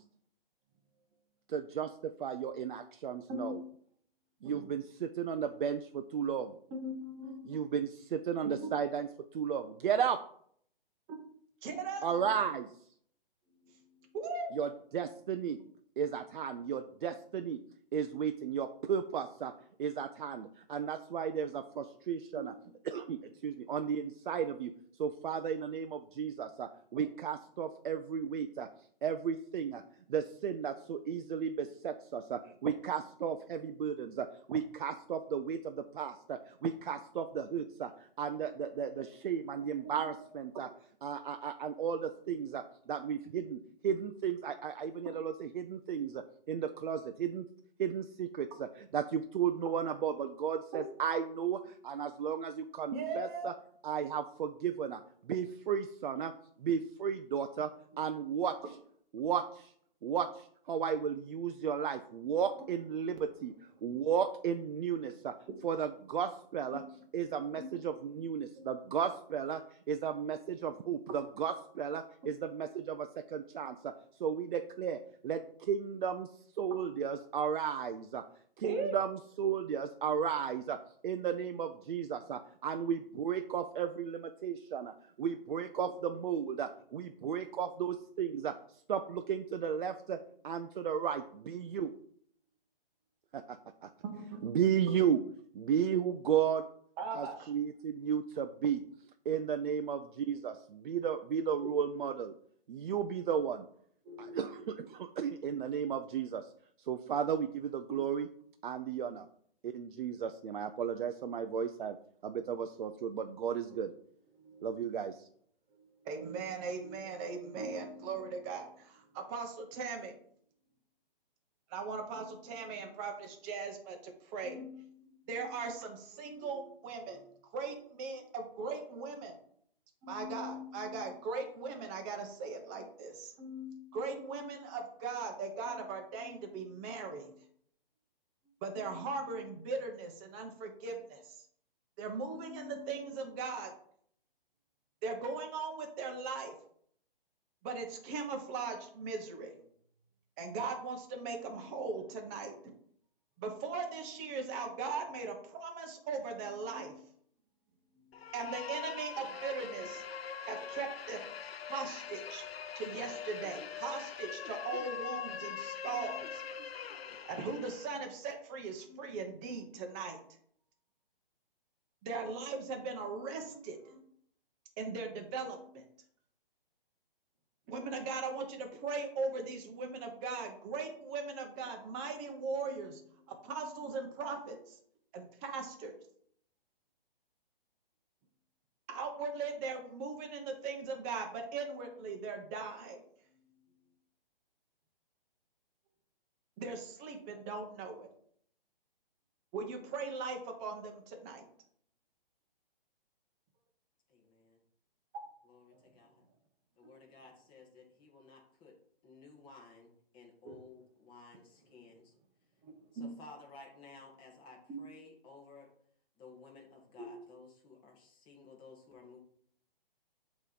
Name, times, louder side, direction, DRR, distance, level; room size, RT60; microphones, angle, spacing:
voice 1, 1.5-3.6 4.4-6.5 7.5-10.2 12.0-12.7 14.5-15.6 16.0-17.6 17.9-19.5 19.8-22.5 22.8-24.7 25.0-28.7 29.0-29.8 30.1-40.7 41.0-47.4 47.8-53.5 53.8-56.3 56.6-57.7 58.0-58.6 59.1-59.7 60.0-63.5 63.8-65.3 65.6-66.8 67.1-73.9 74.2-76.3 76.6-78.2 78.6-80.8 81.0-90.2 90.4-91.9 93.3-93.6 93.8-93.9 94.4-95.2 95.5-96.6 97.1-98.8 99.3-102.3 102.7-103.7 104.2-106.5 106.8-108.3 108.6-109.3 109.6-112.0 112.2-113.9 114.6-115.3, right 8 dB, 55° right, 7 dB, 0.5 m, -34 dB
voice 2, 6.7-7.6 8.4-8.7 11.1-11.2 11.6-12.2 13.6-13.8 14.1-14.5 22.3-22.5 38.4-38.6 39.8-40.3 43.3-43.4 50.7-50.9 52.9-53.5 57.9-58.0 66.7-66.8 67.5-67.7 68.6-68.7 78.6-78.9 80.0-80.2 94.0-94.5 97.0-97.5 104.0-104.5 107.9-108.1 114.4-114.8 115.8-120.1 121.7-127.3 127.5-129.4 130.0-137.4 138.6-141.4 142.0-143.7 145.0-146.5 147.6-149.6 150.4-152.7 153.4-157.0 158.3-160.0 160.4-161.3 161.7-162.5 162.7-166.4 167.2-170.2 172.0-174.0 174.8-175.9 177.7-183.0 183.3-184.8 185.1-185.9 188.9-193.0 196.6-198.1 199.5-201.5 205.1-205.4 205.7-205.8 206.8-206.9 210.4-210.6 212.6-213.2 214.7-214.8 217.0-217.1, right 4 dB, 20° right, 4 dB, 0.9 m, -39 dB
sound 1, 158.1-168.0, left 8 dB, 80° left, 0.6 m, -43 dB
voice 3, 204.1-204.6 205.5-206.2 206.8-208.7 209.0-212.1 212.9-215.7 216.2-219.2, left 3 dB, 15° left, 0 dB, 1.2 m, -55 dB
8.0 x 3.1 x 4.0 m, 0.63 s
hypercardioid pair, 145°, 30 cm